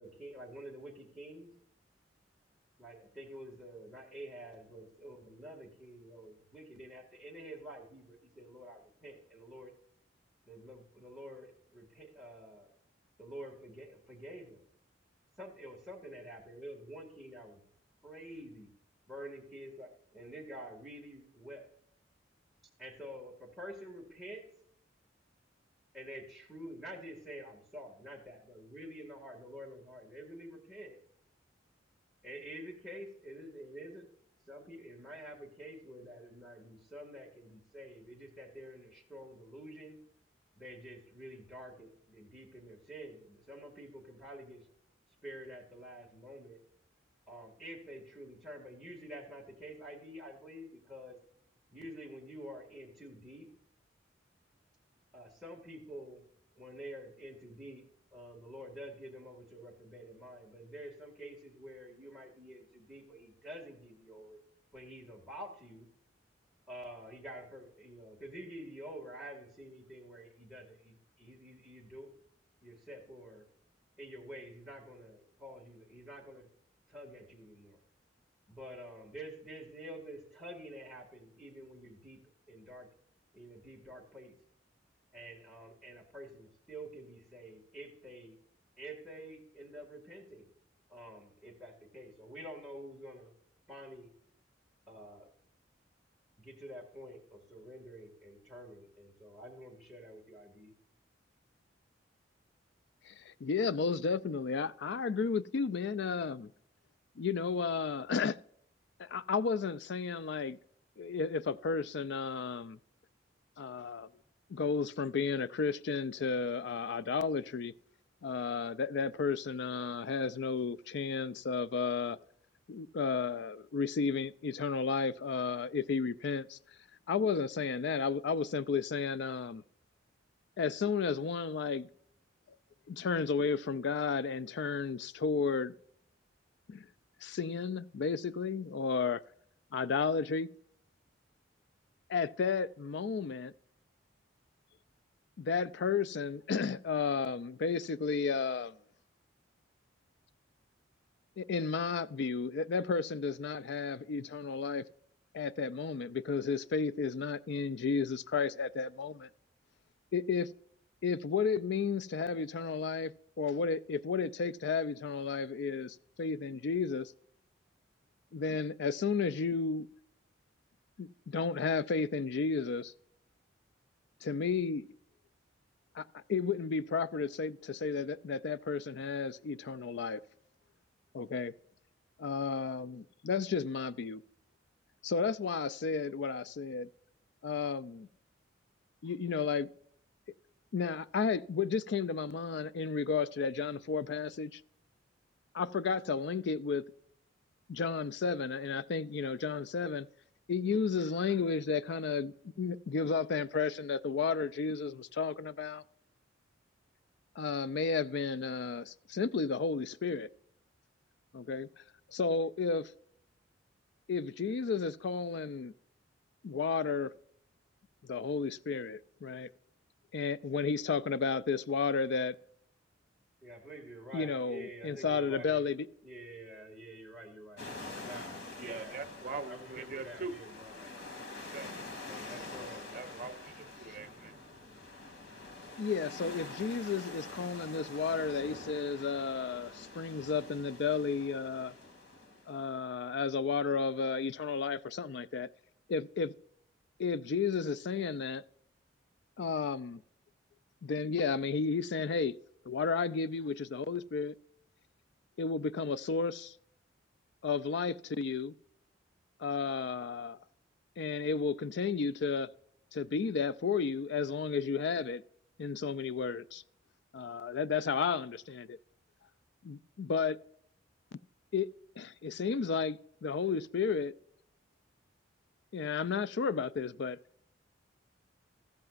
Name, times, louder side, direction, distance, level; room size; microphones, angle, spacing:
voice 1, 0.0-1.5 2.8-9.7 10.5-12.7 13.2-14.7 15.4-17.6 18.0-18.7 19.1-21.7 22.8-24.5 25.9-31.0 32.2-34.1 34.5-40.0 40.6-44.7 45.2-46.6 47.3-51.2 51.7-53.5 55.1-56.2 56.5-57.8 58.1-64.4 64.7-65.9 66.7-72.1 72.6-73.5 74.0-76.5 76.9-77.8 78.5-82.2 82.5-82.9 83.3-84.4 85.1-88.4 88.8-90.5 90.9-93.3 93.7-94.1 94.9-95.3 96.4-100.7 223.4-225.7 226.0-228.3 228.6-229.0 229.2-230.9 232.1-233.3, equal, ahead, 2.0 m, -48 dB
voice 2, 103.1-106.5 107.2-108.4 109.0-110.6 111.0-112.8 113.6-114.1 114.5-117.7 118.2-122.2 122.7-126.6 127.1-129.6 130.6-131.9 132.9-135.7 136.7-136.9 137.2-139.2 139.7-140.5 142.1-143.5 145.4-148.7 151.4-154.8 155.3-159.3 160.1-160.5 161.0-163.1 163.4-167.1 168.3-169.9 171.0-172.9 174.2-174.9 176.0-180.2 181.1-181.5 182.2-184.2 185.0-186.9 187.4-188.1 189.0-189.7 190.7-194.6 195.5-196.8 197.7-200.1 200.5-205.8 207.4-210.3 211.3-211.7 212.1-212.9 214.1-215.7 216.4-217.1 218.0-219.5 220.1-222.4 224.1-225.9 235.8-241.7 242.5-245.5 245.9-246.3 247.0-248.4 249.4-250.0 250.8-252.4 252.7-254.4 255.4-256.5 257.4-258.5 259.4-260.4 261.0-262.5 262.9-265.2 265.6-266.6 267.1-268.8 269.6-270.4 271.5-271.7 272.0-274.1 275.7-277.2, left 5 dB, 65° left, 0.4 m, -33 dB
sound 1, 227.6-242.7, left 2 dB, 90° left, 2.5 m, -46 dB
voice 3, 228.6-230.4 231.5-232.2 232.9-234.6, right 4 dB, 45° right, 0.8 m, -43 dB
14.5 x 13.5 x 2.5 m
head